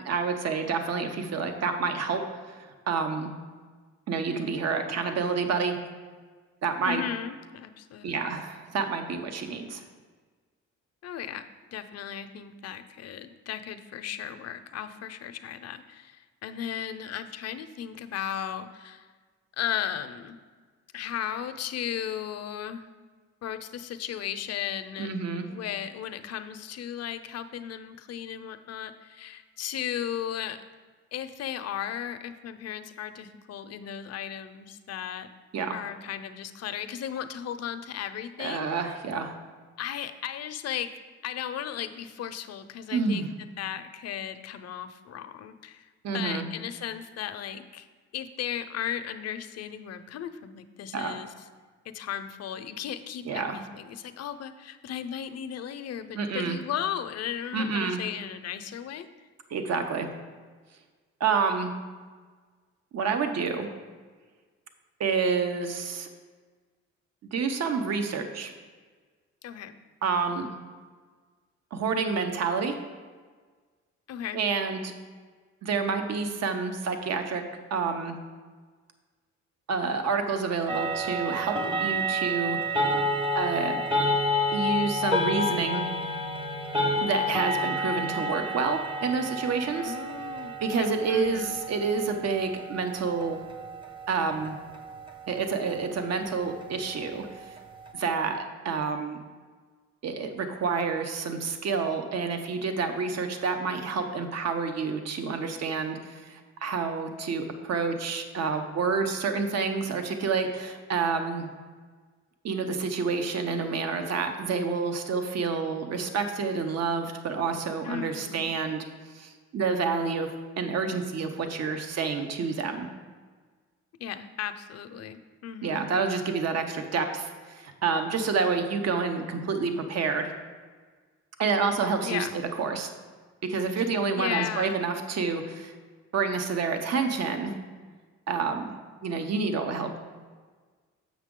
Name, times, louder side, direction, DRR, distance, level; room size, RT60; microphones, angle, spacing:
voice 1, 0.0-2.2 2.5-3.3 4.1-5.8 6.6-7.0 8.0-9.8 25.0-25.5 35.5-35.8 38.4-39.3 42.9-43.3 46.0-46.5 50.9-51.2 53.3-53.6 56.1-56.6 57.5-58.0 59.5-60.1 61.2-61.7 62.9-63.7 65.0-66.1 67.3-68.5 70.0-70.5 71.7-72.8 74.3-74.9 75.6-77.4 77.7-78.2 79.7-82.6 83.3-83.9 84.5-85.9 87.0-89.9 90.6-93.4 94.1-94.6 95.3-97.6 97.9-99.2 100.0-111.5 112.4-118.8 119.1-120.3 120.6-122.9 125.6-130.3 131.4-132.9 133.5-135.7 136.1-137.5 138.3-140.0, right 5 dB, 55° right, 7 dB, 0.8 m, -28 dB
voice 2, 6.8-8.3 11.0-19.1 19.6-20.4 20.9-22.9 23.4-25.1 25.5-30.6 31.1-35.3 35.7-38.7 39.8-40.9 41.2-43.2 43.6-47.9 48.1-51.3 51.8-59.1 69.4-69.8 74.1-74.4 89.8-91.6 117.8-118.6 124.0-126.0 132.0-132.3 133.8-134.8, left 9 dB, 55° left, 10 dB, 0.6 m, -36 dB
sound 1, 80.7-97.9, equal, 15° right, 0.8 m, -30 dB
7.3 x 6.1 x 3.7 m, 1.5 s
cardioid pair, 90°, 30 cm